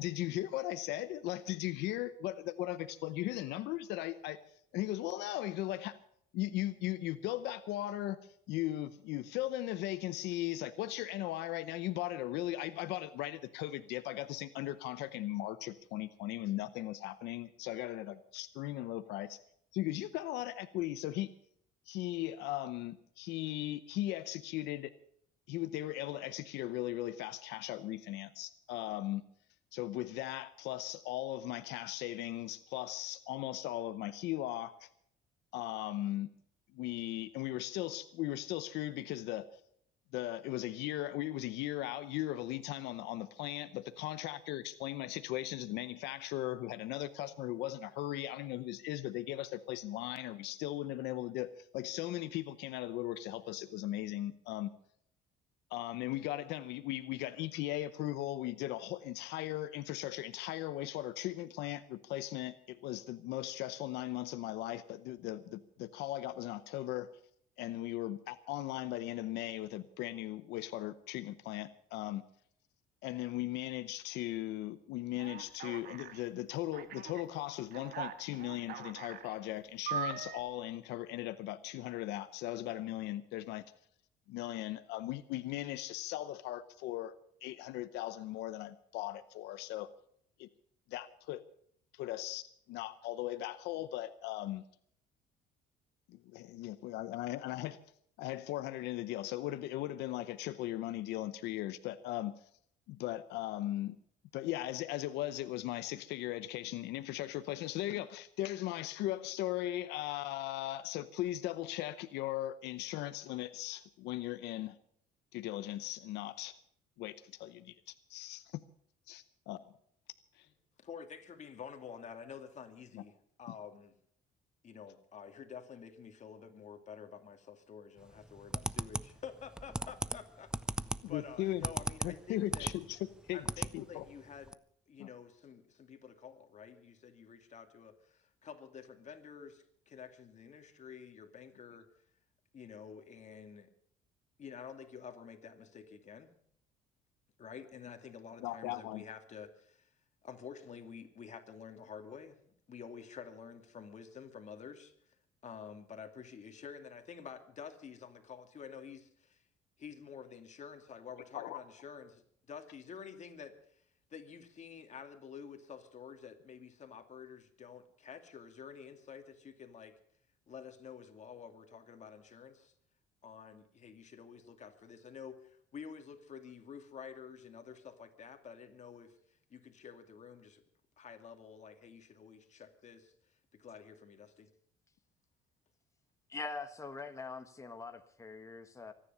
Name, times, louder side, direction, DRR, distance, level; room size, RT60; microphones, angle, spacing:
voice 1, 0.0-4.4 4.7-6.0 6.3-19.4 19.7-21.3 21.9-24.9 25.5-29.2 29.7-34.9 35.5-36.3 36.7-39.6 40.1-54.7 55.7-67.1 67.6-72.2 73.0-83.7 84.3-87.1 87.4-89.9 90.4-90.5 90.9-91.4 91.9-92.4 92.7-94.6 96.1-97.8 98.2-102.4 102.9-104.0 104.3-114.8 115.3-116.6 117.0-118.6 119.1-119.6 120.4-120.5 122.9-123.0 131.0-131.7 132.0-133.0 133.2-133.4 133.7-134.0 135.0-135.1 148.4-149.0 161.3-161.6, left 15 dB, 85° left, 12 dB, 0.8 m, -38 dB
Alarm, 75.2-76.2 76.7-77.2 77.7-79.3 79.9-80.4, right 8 dB, 65° right, 1.7 m, -41 dB
voice 2, 120.8-123.9 124.6-132.7 133.3-134.5 134.9-141.9 142.5-143.7 144.4-146.3 147.4-149.9 150.2-155.2 155.4-159.4 159.8-163.8 164.1-170.0 170.5-172.7 173.2-180.6 181.0-184.5, left 7 dB, 45° left, 6 dB, 2.5 m, -50 dB
sound 1, 128.1-132.8 133.1-133.7 134.1-134.2 134.4-134.5, right 1 dB, 5° right, 0.6 m, -37 dB
voice 3, 186.3-188.9, left 4 dB, 15° left, 7 dB, 1.3 m, -43 dB
24.5 x 10.0 x 5.6 m, 0.65 s
cardioid pair, 110°, 17 cm